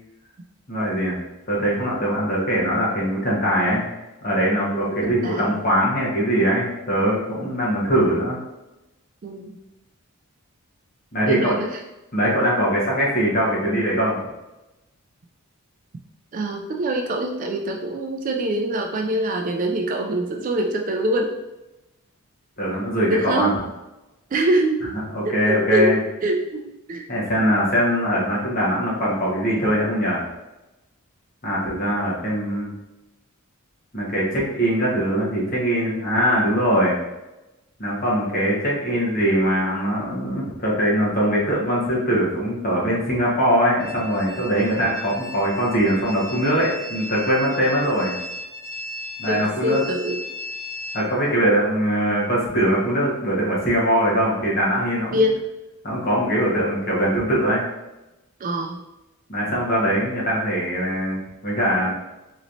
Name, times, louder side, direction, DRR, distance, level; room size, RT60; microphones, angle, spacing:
voice 1, 0.7-1.2 1.5-3.8 4.2-8.4 11.1-11.6 12.1-14.2 22.6-23.5 24.9-26.0 27.1-30.2 31.4-32.7 33.9-37.0 37.8-48.1 49.2-49.9 50.9-55.3 55.8-57.6 59.3-61.9, equal, 40° left, -5 dB, 1.2 m, -22 dB
voice 2, 4.7-5.4 9.2-9.5 11.3-11.7 16.3-21.3 23.1-23.5 24.3-24.9 25.3-25.9 26.2-26.6 26.9-27.0 49.3-50.2 55.1-55.4 58.4-58.8, right 1 dB, 35° right, 3 dB, 0.3 m, -24 dB
sound 1, 43.8-51.0, left 2 dB, 15° left, 0.9 m, -36 dB
4.1 x 3.1 x 2.6 m, 0.99 s
head